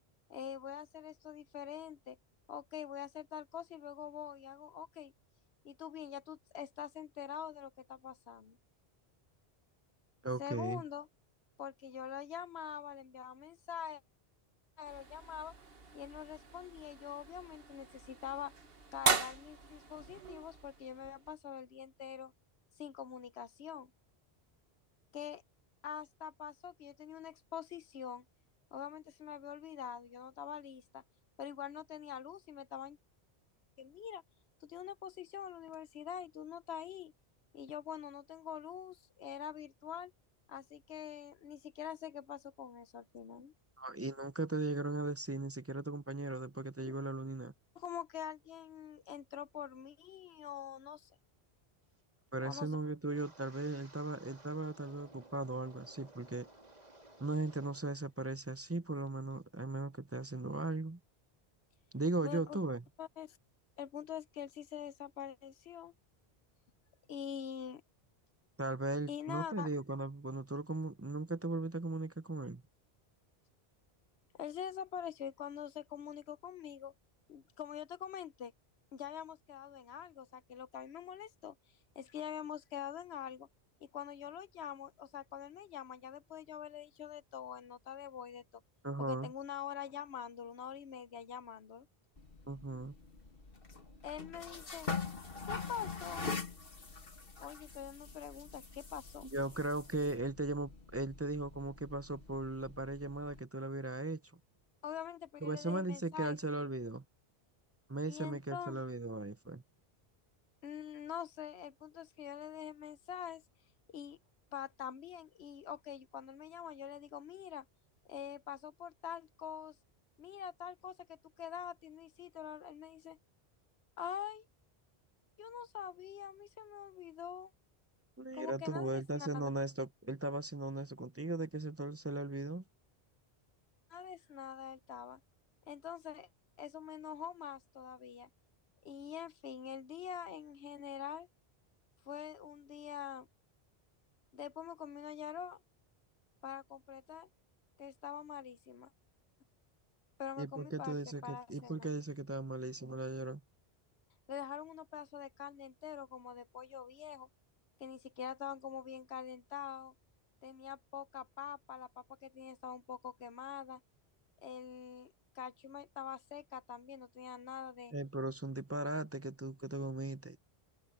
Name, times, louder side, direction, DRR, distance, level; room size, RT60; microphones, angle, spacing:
voice 1, 0.3-2.2 2.5-5.1 5.6-8.6 10.4-11.1 11.6-14.0 14.8-15.5 15.9-18.5 18.9-22.3 22.8-23.9 25.1-25.4 25.8-28.2 28.7-31.0 31.4-33.0 33.8-34.2 34.6-37.1 37.5-40.1 40.5-43.5 46.8-46.9 47.8-51.1 52.4-52.7 62.2-62.6 63.0-63.4 63.8-65.9 67.1-67.8 69.1-69.7 74.3-76.9 77.3-78.5 78.9-81.5 82.0-83.5 83.8-88.6 89.0-91.9 94.0-94.9 95.4-96.3 97.4-99.3 104.8-106.4 108.1-108.8 110.6-113.4 113.9-114.2 114.5-117.6 118.1-119.7 120.2-123.2 124.0-124.4 125.4-127.5 128.3-129.5 133.9-135.2 135.7-136.3 136.6-138.3 138.8-141.3 142.1-143.3 144.3-145.6 146.4-147.3 147.8-148.9 150.2-151.0 151.2-151.9 154.3-157.3 157.8-159.9 160.4-163.8 164.4-167.9, left 9 dB, 90° left, 1.0 m, -45 dB
voice 2, 10.2-10.8 43.8-47.5 52.3-56.5 57.2-61.0 61.9-62.8 68.6-72.6 88.8-89.3 92.5-92.9 99.2-104.2 105.4-107.0 107.9-109.6 128.2-132.6 150.4-153.4 167.9-170.4, right 2 dB, 15° right, 0.7 m, -38 dB
sound 1, 14.8-21.3, right 4 dB, 65° right, 1.9 m, -39 dB
Wind, 53.1-57.9 58.2-58.6 59.1-59.4, right 2 dB, 40° right, 3.0 m, -59 dB
sound 2, 92.2-103.4, left 4 dB, 60° left, 2.0 m, -44 dB
open air
omnidirectional pair, 1.1 m